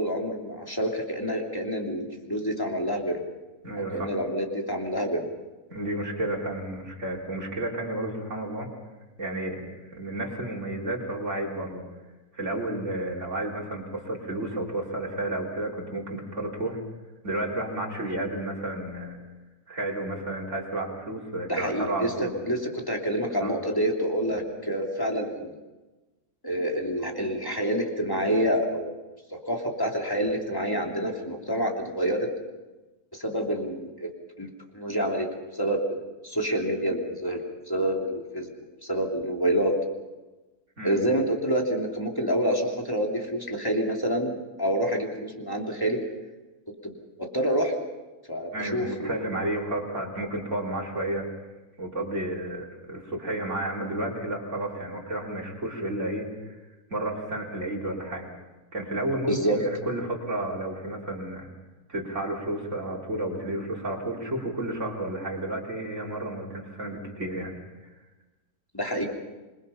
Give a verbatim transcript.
العمر مع الشبكة، كأن كأن الفلوس دي اتعمل لها بيرن، أو ايوه كأن صح. العملات دي اتعمل لها بيرن. دي مشكلة فعلا من المشكلات، ومشكلة تانية برضه سبحان الله، يعني من نفس المميزات فهو عيب برضه. في الأول آه، لو عايز مثلا توصل فلوس أو توصل رسالة أو كده كنت ممكن تضطر تروح. دلوقتي الواحد ما عادش بيقابل مثلا آه، خاله مثلا أنت عايز تبعت له فلوس آه، ده تبعتها له حقيقي، على لسه طول. لسه كنت هكلمك عن اه النقطة ديت وأقول لك آه، فعلا آه، ال- الحياة الاجتماعية أو الثقافة بتاعت الحياة الاجتماعية عندنا في المجتمع اتغيرت بسبب ال- التكنولوجيا عملته، بسبب السوشيال ميديا اللي ظهرت، بسبب الفيسبوك، بسبب الموبايلات. زي ما انت أمم. قلت دلوقتي ان كان ممكن الاول عشان خاطر اودي فلوس لخالي مثلا او اروح اجيب فلوس من عند خالي كنت بضطر اروح له أيوة فبشوف. وتسلم عليه وخلاص، ممكن تقعد معاه شوية وتقضي آه، الصبحية معاه. أما دلوقتي لأ خلاص، يعني ممكن الواحد ما يشوفوش إلا إيه مرة في السنة في العيد ولا حاجة. كان في الأول ممكن يعني بالظبط. كل فترة لو في مثلا تدفع له فلوس على طول أو تديله فلوس على طول تشوفه كل شهر ولا حاجة. دلوقتي هي مرة مرتين في السنة بالكتير يعني. ده حقيقي.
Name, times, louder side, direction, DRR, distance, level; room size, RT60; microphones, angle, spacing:
voice 1, 0.0-3.2 3.9-5.3 21.5-25.6 26.4-28.9 29.3-32.3 33.1-34.1 34.4-38.5 38.8-39.7 40.8-46.0 46.8-46.9 47.2-47.7 48.3-49.3 59.3-59.6 68.7-69.1, equal, 15° left, 1 dB, 2.9 m, -28 dB
voice 2, 3.6-4.1 5.7-8.7 9.2-11.9 12.3-16.8 17.2-19.2 19.7-22.3 23.4-23.6 40.8-41.0 48.5-51.3 51.8-56.6 56.9-58.3 58.7-61.5 61.9-67.9, right 1 dB, 50° right, -1 dB, 4.1 m, -32 dB
27.0 x 22.0 x 5.7 m, 1.2 s
omnidirectional pair, 1.6 m